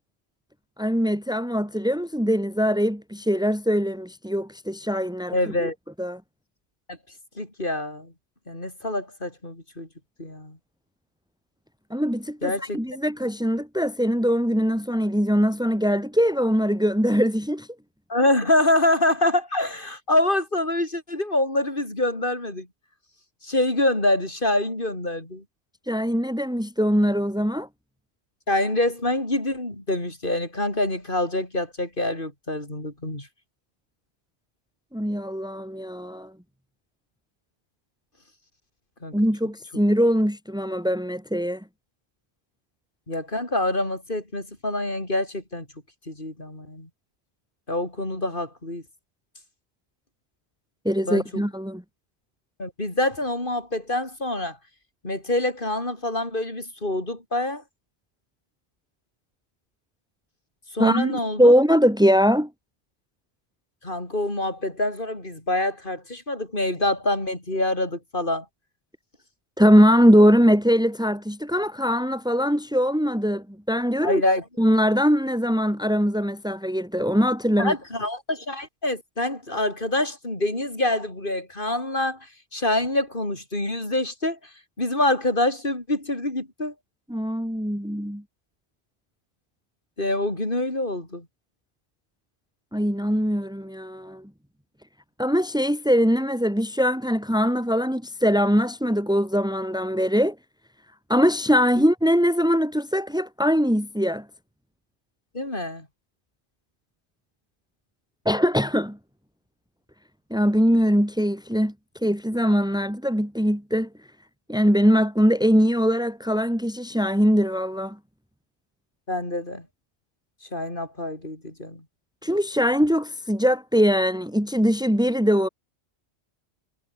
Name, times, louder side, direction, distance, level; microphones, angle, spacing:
voice 1, 0.8-5.7 6.0-6.2 11.9-17.7 25.9-27.7 34.9-36.3 39.1-41.6 50.8-51.8 60.8-61.1 61.4-62.5 69.6-74.2 74.6-77.7 87.1-88.2 92.7-94.3 95.2-100.3 101.1-104.3 108.2-109.0 110.3-111.7 112.0-113.9 114.5-118.0 122.2-125.5, equal, 5° right, 3.3 m, -22 dB
voice 2, 5.3-5.7 6.9-7.0 7.4-8.1 8.5-9.9 10.2-10.6 12.4-12.8 18.1-22.7 23.4-25.4 28.5-33.3 39.0-39.1 43.1-45.7 46.1-46.9 47.7-48.8 51.1-51.4 52.6-54.6 55.0-57.6 60.7-61.5 63.8-68.4 74.0-74.4 77.6-82.3 82.5-84.4 84.8-86.7 90.0-91.2 101.7-101.8 105.3-105.9 119.1-119.6 120.5-121.8, left 1 dB, 50° left, 6.1 m, -26 dB
omnidirectional pair, 1.1 m